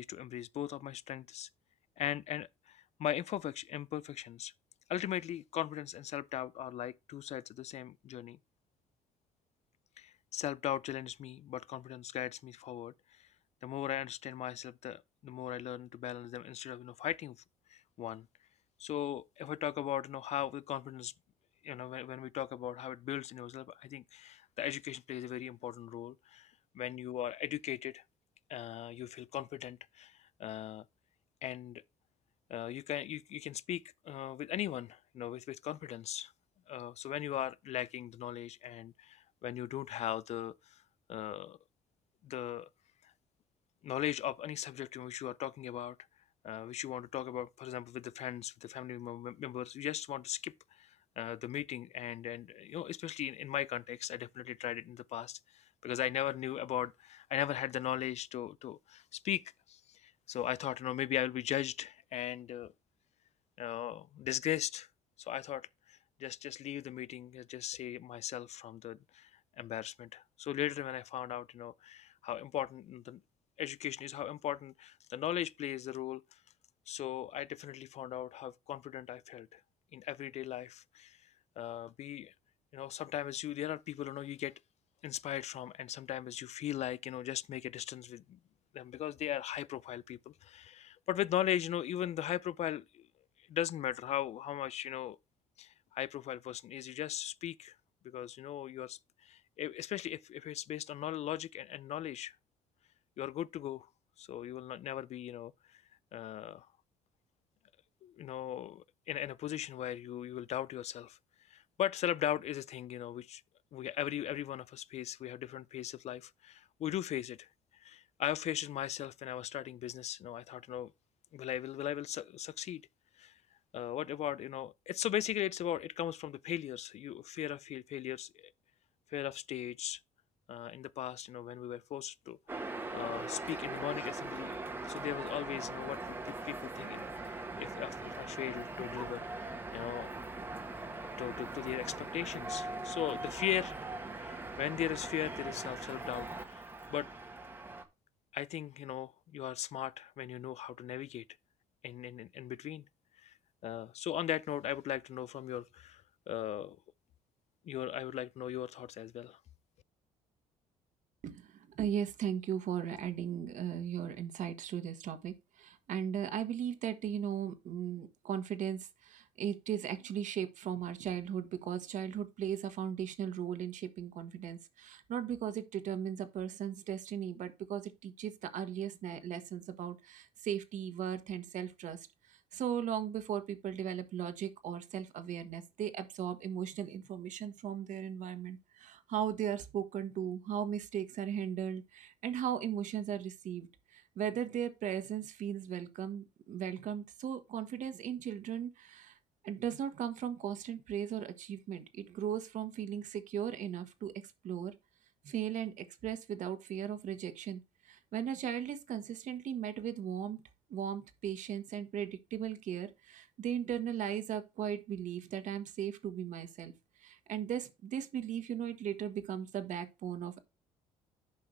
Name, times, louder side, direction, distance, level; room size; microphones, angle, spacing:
voice 1, 0.0-1.5 2.0-4.5 4.9-8.4 10.0-13.3 13.6-17.4 17.7-18.3 18.8-21.1 21.6-28.0 28.5-30.9 31.4-31.8 32.5-36.3 36.7-40.8 41.1-41.6 42.2-42.7 43.0-43.1 43.8-46.0 46.4-62.7 63.6-64.9 65.2-69.3 69.6-73.2 73.6-76.4 76.9-79.6 79.9-81.2 81.6-82.3 82.7-84.5 85.0-88.4 88.7-93.1 93.5-95.2 95.6-97.8 98.0-102.4 103.2-103.9 104.2-105.8 106.1-106.7 108.0-111.2 111.5-113.4 113.7-117.5 117.7-120.9 121.3-122.8 123.2-123.4 123.7-128.5 129.1-130.0 130.5-132.4 132.9-134.6 134.8-136.0 136.3-140.1 141.2-143.8 144.2-146.6 146.9-147.1 148.3-151.3 151.8-152.9 153.2-153.3 153.6-156.8 157.6-159.4, left 11 dB, 50° left, 0.4 m, -38 dB
sound 1, 132.5-147.8, right 2 dB, 15° right, 1.4 m, -41 dB
voice 2, 161.2-199.2 199.4-204.7 205.2-210.4 210.7-216.7 217.0-220.4, right 9 dB, 60° right, 1.5 m, -37 dB
11.0 x 5.7 x 3.3 m
cardioid pair, 120°, 15 cm